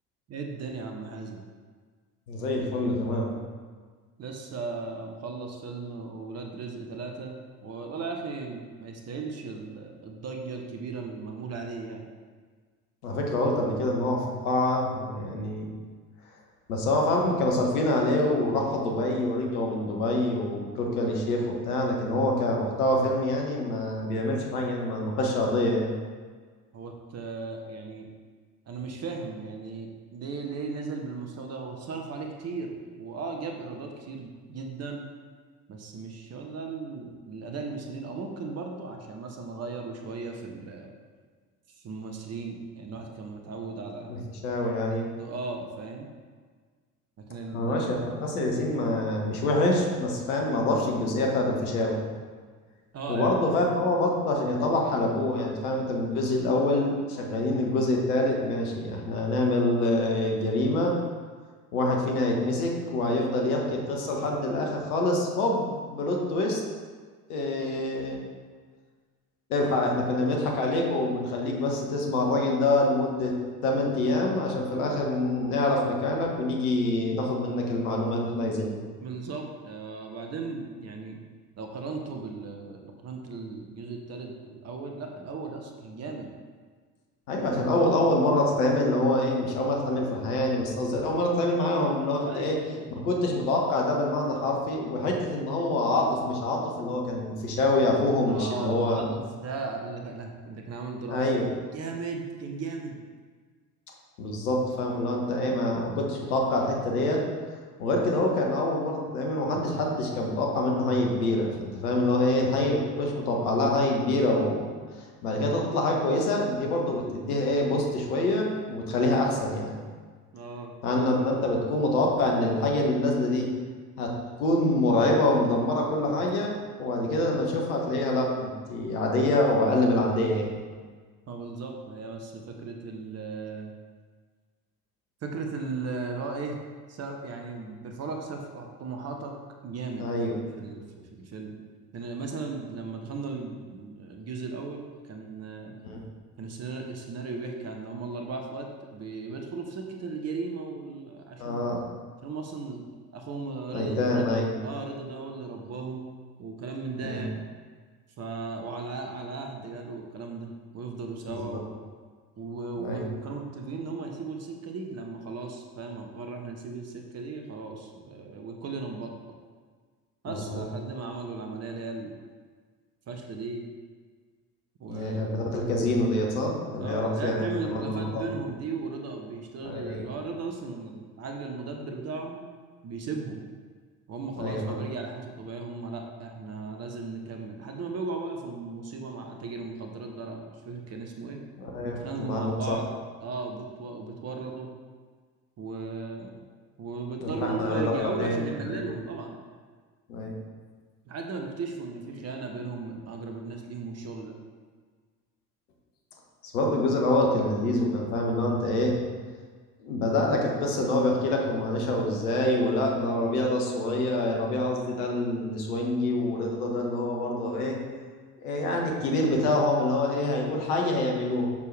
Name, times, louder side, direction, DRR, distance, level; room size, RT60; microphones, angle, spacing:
voice 1, 0.3-1.4 4.2-12.1 26.7-28.1 28.7-35.1 35.7-40.9 41.8-44.2 45.2-46.1 47.2-47.8 52.9-53.3 79.0-81.2 81.6-86.3 92.2-92.9 98.3-101.3 101.7-103.0 120.3-120.7 131.3-133.7 135.2-136.6 136.9-139.3 139.6-140.1 140.5-141.6 141.9-145.8 146.4-151.7 152.2-156.1 156.4-157.4 158.2-161.7 162.4-169.3 170.2-172.2 173.1-173.7 174.8-175.2 176.8-182.4 182.8-183.5 184.1-191.4 191.8-192.9 193.2-194.7 195.6-196.4 196.8-199.4 201.1-204.4, right 4 dB, 30° right, 3 dB, 1.0 m, -36 dB
voice 2, 2.3-3.3 13.0-15.7 16.7-25.9 44.1-45.1 47.5-52.0 53.1-60.9 61.7-66.6 67.3-68.2 69.5-73.4 73.6-78.7 87.3-92.6 93.0-99.1 101.1-101.5 104.2-107.2 107.8-119.7 120.8-123.5 124.0-130.5 140.0-140.4 145.8-146.0 151.4-151.8 153.7-154.6 157.0-157.3 161.3-161.6 162.8-163.0 170.3-170.6 174.9-178.3 179.6-180.0 184.4-184.8 191.6-192.8 197.2-198.9 200.1-200.3 206.4-208.9 209.8-217.8 218.4-221.5, left 1 dB, 65° left, 0 dB, 1.4 m, -26 dB
6.8 x 6.6 x 3.4 m, 1.5 s
figure-of-eight pair, 60°, 47 cm